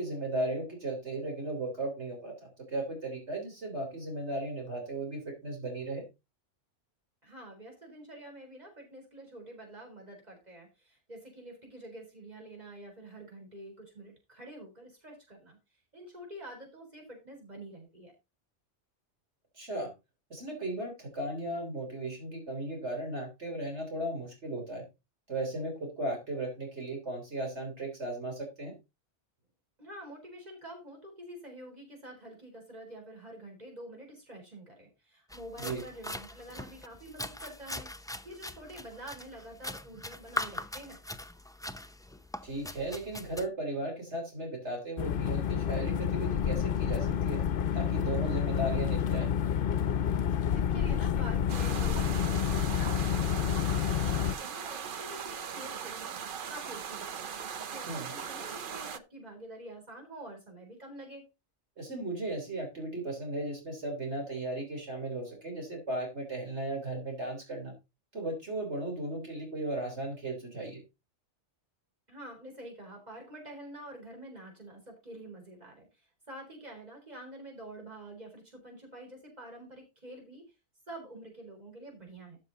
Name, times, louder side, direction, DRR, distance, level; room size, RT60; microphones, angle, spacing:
voice 1, 0.0-6.0 19.6-19.9 20.3-24.8 25.3-28.7 35.6-35.8 42.4-47.4 47.7-49.3 57.9-58.1 61.8-67.7 68.1-70.8, right 2 dB, 70° right, 2 dB, 3.8 m, -36 dB
voice 2, 7.2-15.6 15.9-18.1 29.8-37.9 38.2-41.0 50.5-61.3 72.1-80.4 80.9-82.4, right 1 dB, 35° right, 1 dB, 4.2 m, -47 dB
sound 1, 35.3-43.5, left 1 dB, 5° left, 0.5 m, -41 dB
sound 2, 45.0-54.3, left 8 dB, 55° left, 0.7 m, -29 dB
sound 3, 51.5-59.0, right 7 dB, 50° right, 0.8 m, -39 dB
13.0 x 6.2 x 4.0 m, 0.25 s
omnidirectional pair, 1.2 m